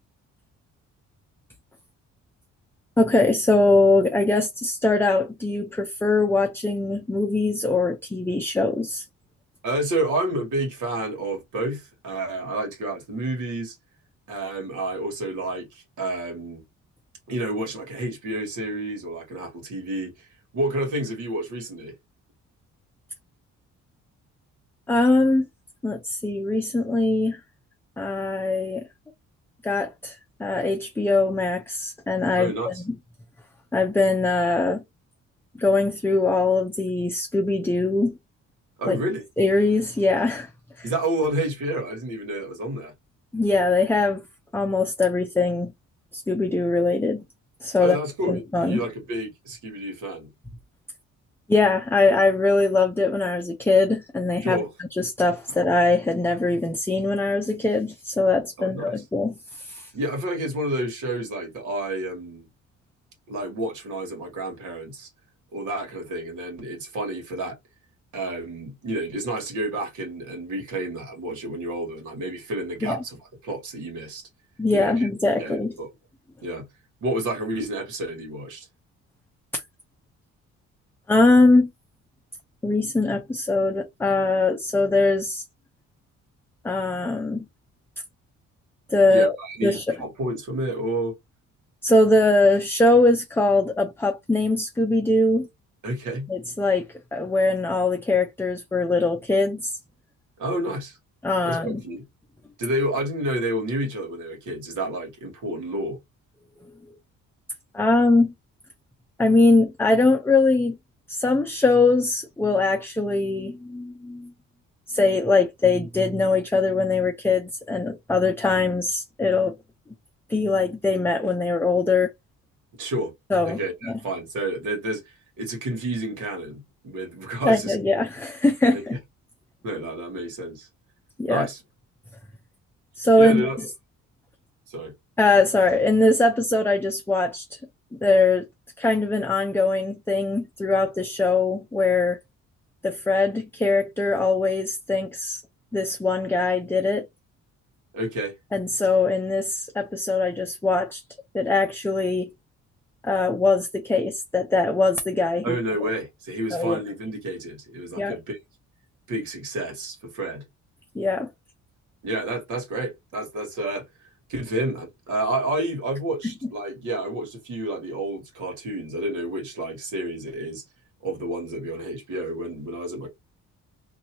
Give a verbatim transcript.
Okay, so I guess to start out, do you prefer watching movies or T V shows? Uh, so I'm a big fan of both. Uh, I like to go out to the movies. Um, I also like, um, you know, watching like a H B O series or like an Apple T V. What kind of things have you watched recently? Um, let's see. Recently, I got uh, H B O Max, and Oh, I've nice. been I've been uh, going through all of the Scooby-Doo Oh, like really? series. Yeah, Is that all on H B O? I didn't even know that was on there. yeah, they have almost everything Scooby-Doo related, so Oh, that's that's cool. really You fun. like a big Scooby-Doo fan? Yeah, I, I really loved it when I was a kid, and they have a Sure. bunch of stuff that I had never even seen when I was a kid, so that's Oh, been really nice. cool. Yeah, I feel like it's one of those shows like that I um like watched when I was at my grandparents or that kind of thing. And then it's funny for that. Um, you know, it's nice to go back and, and reclaim that and watch it when you're older and like maybe fill in the Yeah, gaps of like the plots that you missed, you know, yeah, if you didn't get it. exactly. But yeah. What was like a recent episode that you watched? Um, Recent episode. Uh, so there's um Do you the have like, the any show. plot points from it or So the show is called A Pup Named Scooby-Doo. okay. It's like uh, when all the characters were little kids. Oh nice. That's quite Um, cute. Do they I didn't know they all knew each other when they were kids. Is that like important lore? um, I mean, I don't really. Some shows will actually say like they did know each other when they were kids, and other times it'll be like they met when they were older. Sure. So, Okay, yeah, fine. So there, there's it's a confusing canon with regards kind to of, Scooby. yeah. Okay. No, that that makes sense. Yeah. Nice. So Yeah, in no, that, this, sorry. uh, sorry, in this episode I just watched, there's kind of an ongoing thing throughout the show where the Fred character always thinks this one guy did it. Okay. And so in this episode I just watched, it actually uh, was the case that that was the guy who Oh did no it. way. So he was So yeah, finally vindicated. It was like a yeah, big, big success for Fred. yeah. Yeah, that that's great. That's that's uh good for him, man. Uh, I I I've watched like yeah, I watched a few like the old cartoons. I don't know which like series it is of the ones that be on H B O when when I was at my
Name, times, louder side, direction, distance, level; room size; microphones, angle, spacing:
voice 1, 3.0-9.0 24.9-25.5 25.8-27.4 28.0-28.9 29.6-32.9 33.7-34.8 35.5-38.2 38.9-39.0 39.4-40.5 40.8-40.9 43.3-44.2 44.5-45.7 46.1-47.2 47.6-48.0 48.3-48.8 51.5-54.6 55.0-59.9 72.8-73.0 74.6-75.7 79.5-79.6 81.1-81.7 82.6-85.4 86.6-87.5 88.9-89.3 89.6-89.8 91.8-95.5 96.3-99.8 101.2-101.8 107.7-108.3 109.2-110.8 111.1-114.3 114.9-119.5 120.3-122.1 123.3-123.9 127.4-129.0 131.2-131.5 133.0-133.5 135.2-137.6 138.0-138.4 138.8-142.2 142.8-145.4 145.7-147.1 148.5-151.0 151.3-152.3 153.0-155.6 156.5-156.8 158.0-158.2 160.9-161.3, left 3 dB, 10° left, 0.5 m, -22 dB
voice 2, 9.6-13.8 14.3-16.6 17.3-20.3 20.5-21.9 32.4-32.7 38.8-39.2 40.8-42.9 47.8-50.3 54.4-54.7 58.6-58.9 59.9-62.5 63.3-65.1 65.5-67.6 68.1-73.2 73.4-74.3 74.7-75.1 75.4-75.9 76.4-76.7 77.0-78.7 89.1-91.1 95.8-96.3 100.4-101.0 101.4-102.0 102.6-106.0 122.8-123.1 123.4-125.0 125.4-127.8 128.9-129.0 129.6-130.7 131.3-131.6 133.2-133.6 134.7-134.9 147.9-148.3 155.4-158.4 159.1-160.4 162.0-163.8 164.3-170.6 171.0-173.1, right 1 dB, 80° right, 1.7 m, -29 dB
2.7 x 2.7 x 2.8 m
cardioid pair, 90°, 30 cm